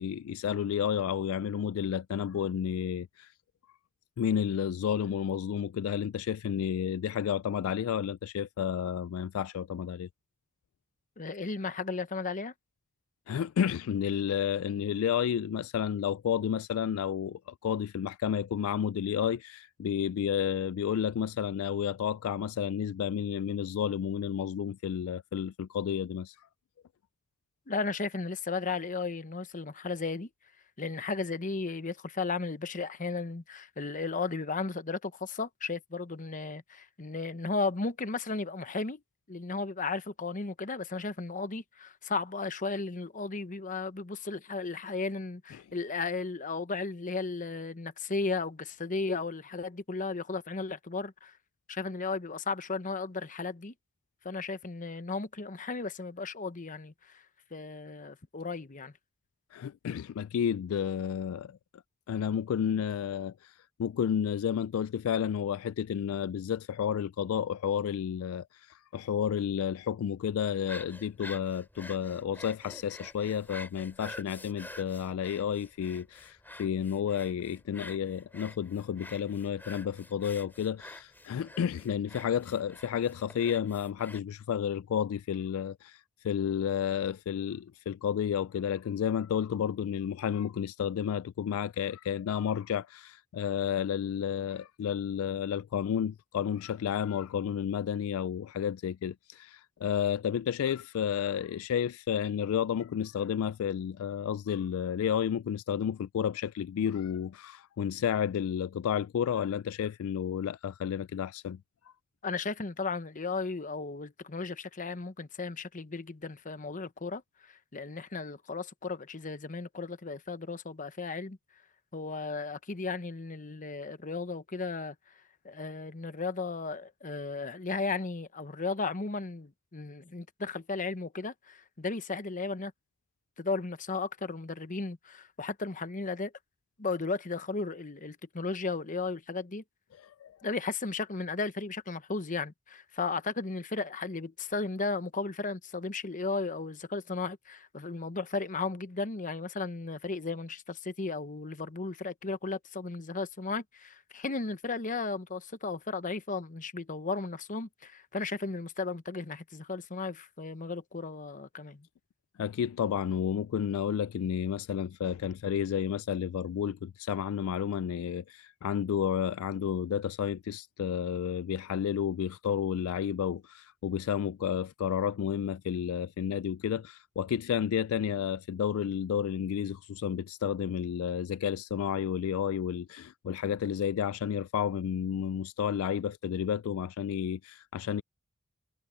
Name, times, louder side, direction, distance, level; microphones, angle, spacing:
voice 1, 0.0-3.3 4.2-10.1 13.3-26.5 59.5-61.6 62.1-111.6 140.0-140.4 162.4-188.0, left 8 dB, 70° left, 0.3 m, -31 dB
voice 2, 11.2-12.5 27.7-30.3 30.8-39.0 39.3-51.4 51.7-53.7 54.2-57.2 57.5-58.9 112.2-121.4 121.9-124.9 125.4-132.7 133.4-136.3 136.8-139.6 140.4-161.9, left 4 dB, 40° left, 0.9 m, -35 dB
sound 1, 70.5-84.2, left 2 dB, 10° left, 3.0 m, -49 dB
head